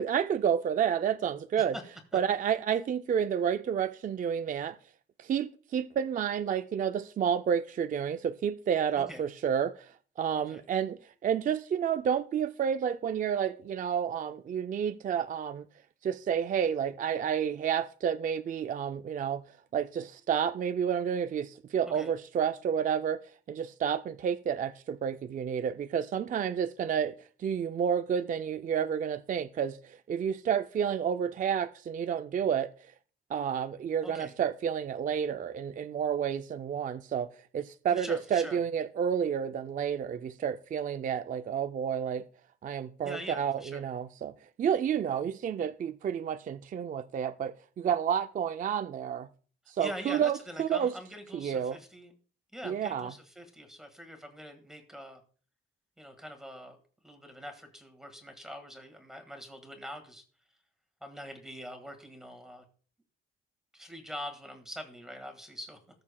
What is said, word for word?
I could go for that, that sounds good. But I I I think you're in the right direction doing that. Keep keep in mind, like, you know, the small breaks you're doing, so keep that up Okay. for sure. Um, Okay. and and just, you know, don't be afraid, like, when you're, like, you know, um, you need to, um, just say, "Hey, like, I I have to maybe, um, you know, like, just stop maybe what I'm doing," if you s feel Okay. overstressed or whatever, and just stop and take that extra break if you need it, because sometimes it's gonna do you more good than you you're ever gonna think. Because if you start feeling overtaxed and you don't do it, um, you're gonna Okay. start feeling it later in in more ways than one, so it's For better to sure. For start sure. doing it earlier than later if you start feeling that, like, "Oh boy, like, I am Yeah. burnt Yeah. For out," you sure. know, so you you know, you seem to be pretty much in tune with that, but you got a lot going on there, so Yeah. Yeah. That's the kudos thing. Like I'm kudos I'm getting to close to you. fifty. Yeah. I'm getting Yeah. close to fifty. So I figure if I'm gonna make uh you know kind of a little bit of an effort to work some extra hours, I, I might, might as well do it now because I'm not going to be uh, working you know uh, three jobs when I'm seventy, right? Obviously. So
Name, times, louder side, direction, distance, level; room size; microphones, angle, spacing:
voice 1, 0.0-1.8 2.1-4.8 5.2-15.6 16.0-19.4 19.7-23.2 23.5-27.1 27.4-32.7 33.3-42.2 42.6-49.3 49.7-50.9 51.3-51.8 52.6-53.1, right 8 dB, 40° right, 0.4 m, -30 dB
voice 2, 34.0-34.3 37.9-38.6 43.0-43.8 49.8-52.1 52.5-55.2 56.0-56.8 57.0-60.2 61.0-62.6 63.7-65.8, equal, ahead, 1.6 m, -44 dB
19.0 x 6.6 x 2.2 m
wide cardioid pair, 155°, 21 cm